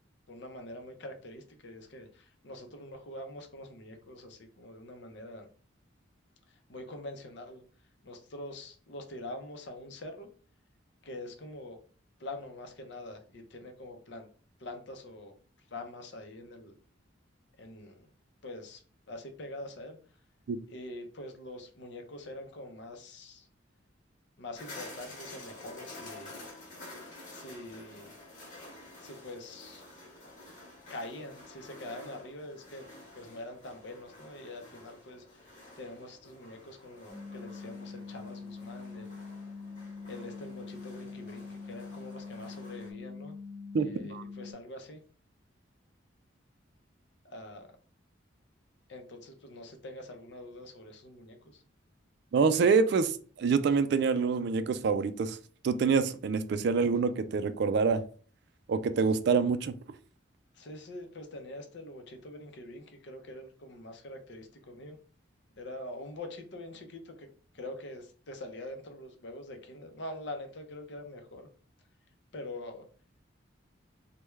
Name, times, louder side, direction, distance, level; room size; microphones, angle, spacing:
voice 1, 0.3-5.5 6.7-7.6 8.0-10.3 11.0-11.8 12.2-14.3 14.6-15.3 15.7-16.7 17.6-18.1 18.4-18.8 19.1-20.0 20.7-23.5 24.4-26.5 27.3-28.1 29.0-29.8 30.9-32.9 33.1-35.5 35.8-39.2 40.0-43.4 43.8-45.0 47.2-47.7 48.9-51.6 60.6-65.0 65.6-67.3 67.5-71.5 72.3-72.9, left 1 dB, 60° left, 0.6 m, -44 dB
sound 1, 24.6-42.9, left 2 dB, 40° left, 1.2 m, -50 dB
sound 2, 37.1-44.5, left 4 dB, 15° right, 0.7 m, -44 dB
voice 2, 43.7-44.2 52.3-53.1 53.4-55.4 55.6-58.0 58.7-59.7, right 5 dB, 55° right, 0.3 m, -26 dB
3.4 x 2.2 x 3.1 m
head